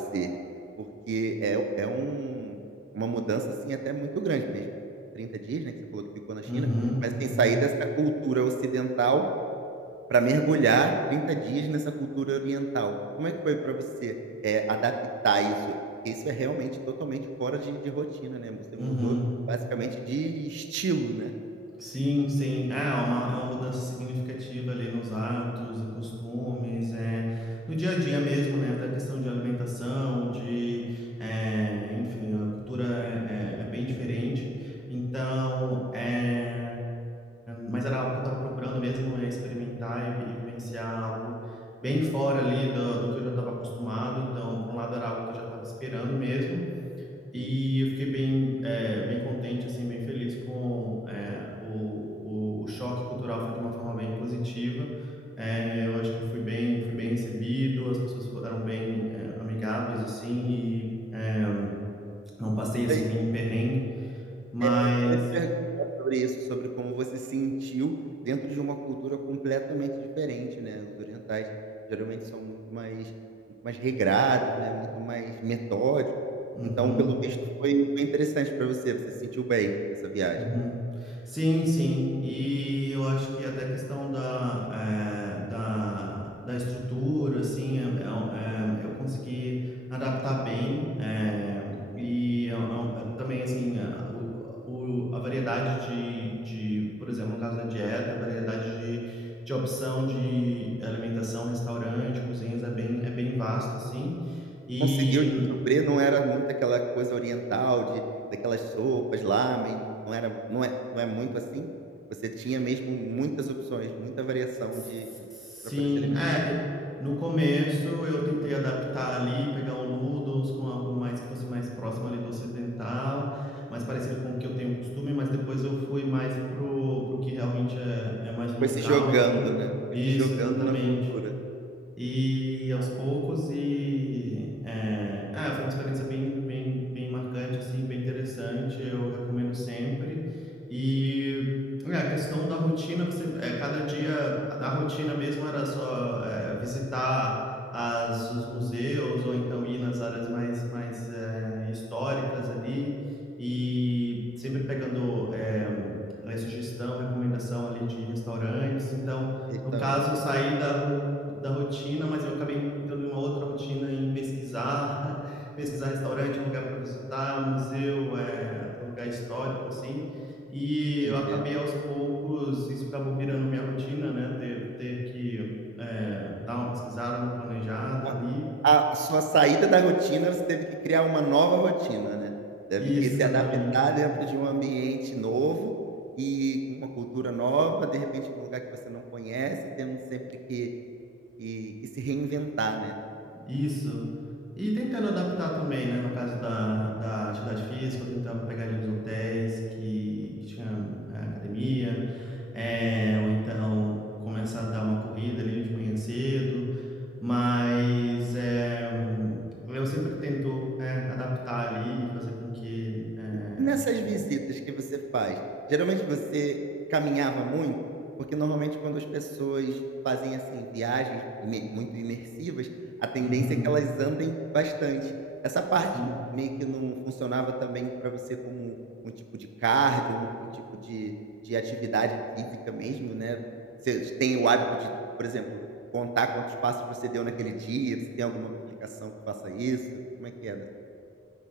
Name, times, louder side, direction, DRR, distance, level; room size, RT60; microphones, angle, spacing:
voice 1, 0.8-2.6 2.9-4.6 5.1-6.0 6.3-6.7 7.0-9.3 10.1-12.9 13.2-14.1 14.4-14.9 15.2-15.8 16.0-19.1 19.5-21.3 47.3-47.5 62.9-63.0 64.6-67.9 68.2-69.9 70.2-71.5 71.9-73.1 73.6-76.1 76.8-79.0 79.4-79.7 80.0-80.4 104.8-105.3 105.7-108.0 108.4-111.7 112.2-115.1 115.8-116.4 128.6-129.7 130.2-131.3 132.8-132.9 159.5-160.1 171.0-171.4 178.0-178.1 178.6-182.3 182.7-183.5 183.7-185.7 186.2-190.2 190.5-190.7 191.4-193.0 213.3-215.4 215.7-216.6 216.9-217.8 218.3-219.8 220.0-222.7 223.0-225.1 225.4-228.2 228.5-228.8 229.0-229.1 229.6-230.5 230.8-231.1 231.4-233.4 233.9-234.9 235.2-235.6 235.9-238.5 239.0-240.7, right 4 dB, 75° right, 7 dB, 0.3 m, -28 dB
voice 2, 6.5-7.5 18.8-19.3 21.8-36.9 37.5-41.4 41.8-46.7 47.3-61.7 62.4-63.8 64.5-65.2 76.5-77.1 80.4-80.7 81.0-89.6 89.9-105.4 115.3-116.6 117.0-129.5 129.9-131.0 132.0-140.2 140.7-141.5 141.8-147.3 147.7-152.9 153.4-155.9 156.2-159.3 159.6-161.1 161.4-170.0 170.5-175.5 175.8-178.5 182.8-183.7 193.4-194.1 194.6-204.0 204.2-206.9 207.2-209.4 209.7-213.7 223.2-223.7 225.9-226.1, equal, ahead, -5 dB, 0.9 m, -30 dB
5.3 x 4.2 x 4.7 m, 2.6 s
head